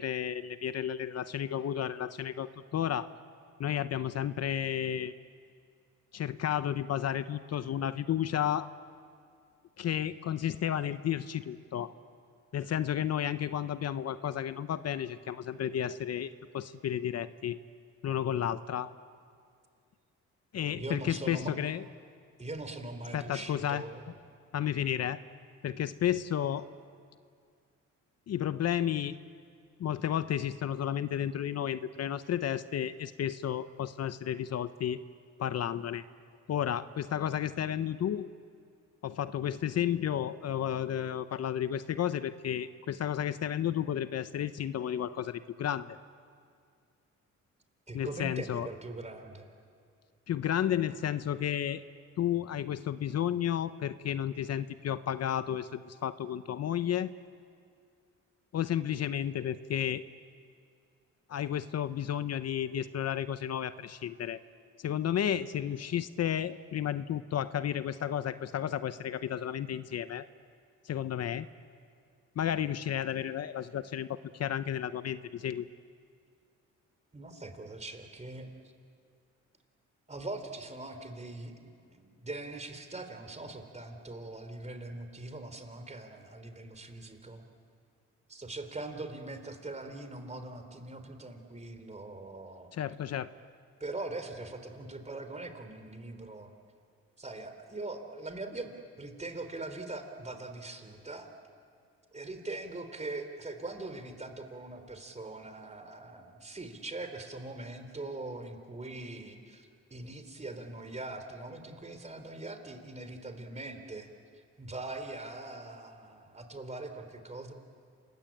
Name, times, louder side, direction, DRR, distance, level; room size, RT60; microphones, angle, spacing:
voice 1, 0.0-3.1 3.6-5.1 6.1-8.7 9.8-11.9 12.5-17.6 18.0-18.9 20.5-21.8 23.1-23.8 24.5-25.2 25.6-26.7 28.3-29.2 29.8-35.0 35.4-36.0 36.5-38.3 39.0-46.0 47.9-48.7 50.3-51.8 52.2-57.1 58.5-60.0 61.3-64.4 64.8-70.3 70.8-71.5 72.4-75.7 92.7-93.3, left 10 dB, 55° left, 13 dB, 0.8 m, -32 dB
voice 2, 20.7-21.6 22.4-24.1 47.9-49.5 77.1-78.5 80.1-81.5 81.9-87.4 88.3-92.7 93.8-96.5 97.2-98.7 99.0-101.3 102.1-114.1 114.6-117.5, right 2 dB, 20° right, 7 dB, 3.6 m, -42 dB
28.5 x 21.0 x 8.9 m, 2.2 s
cardioid pair, 90°, 30 cm